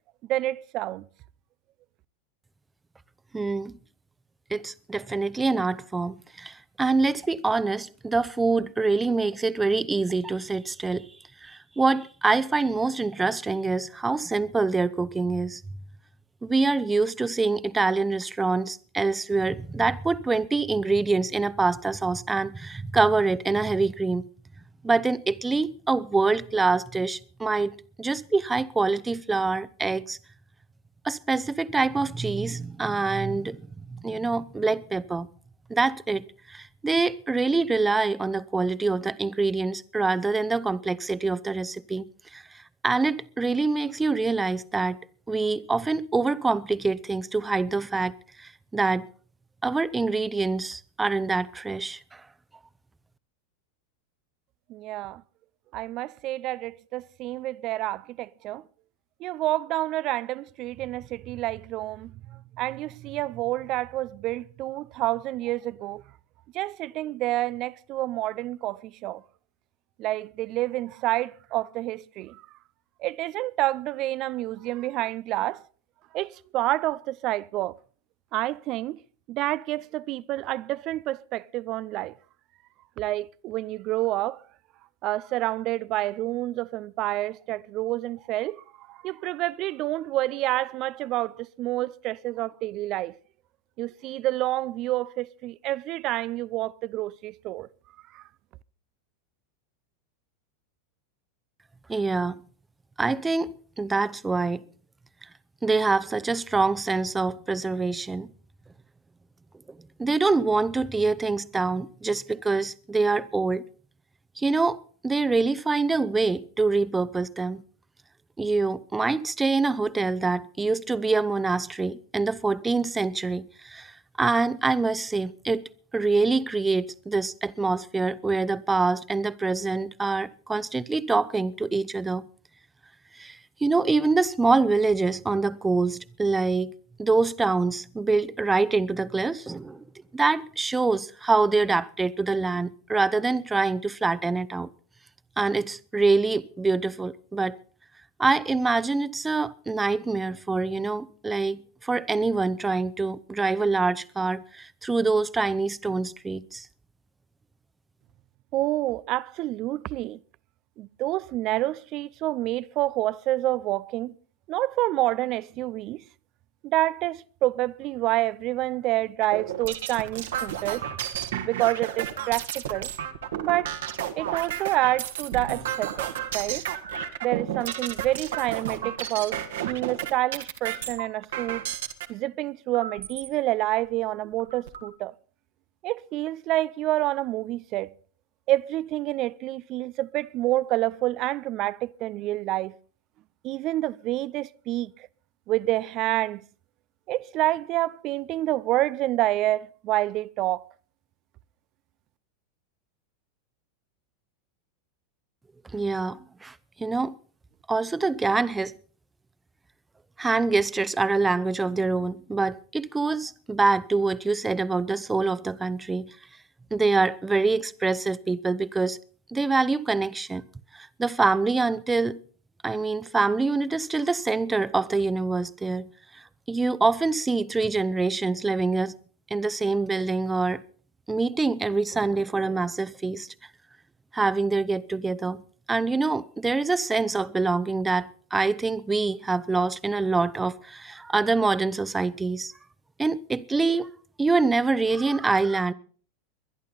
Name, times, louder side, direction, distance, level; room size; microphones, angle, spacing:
voice 1, 0.3-1.1 54.7-55.2 55.7-58.6 59.2-66.0 66.5-69.2 70.0-72.4 73.0-75.6 76.1-77.8 78.3-79.0 79.3-82.1 83.0-84.4 85.0-93.1 93.8-97.7 98.1-98.2 158.5-160.2 160.8-164.1 164.5-166.0 166.6-170.9 171.4-172.9 173.4-173.8 174.2-176.1 176.3-176.7 177.2-179.4 179.7-181.7 182.1-185.1 185.8-187.9 188.5-192.8 193.4-195.1 195.5-196.4 197.1-200.7, right 16 dB, 45° right, 0.6 m, -28 dB
voice 2, 3.3-3.8 4.5-11.1 11.4-15.6 16.4-24.3 24.8-27.7 28.0-30.2 31.0-33.6 33.9-35.3 35.7-49.1 49.6-52.2 101.9-102.4 103.0-104.6 105.6-108.3 109.7-113.6 114.4-114.8 115.0-117.6 118.4-125.6 125.9-132.3 133.1-136.7 137.0-139.8 140.1-144.7 145.4-147.6 148.2-156.7 205.7-207.1 207.7-208.7 210.2-216.2 216.7-219.0 219.3-220.4 220.7-222.2 222.6-228.9 229.3-230.6 231.1-233.3 234.1-235.4 235.7-242.5 243.0-243.9 244.2-245.7, right 3 dB, 15° right, 0.8 m, -25 dB
sound 1, 169.2-182.1 182.7-183.3 183.8-183.9 184.2-184.9, right 10 dB, 75° right, 1.8 m, -32 dB
22.0 x 11.0 x 4.0 m
hypercardioid pair, 100°, 0 cm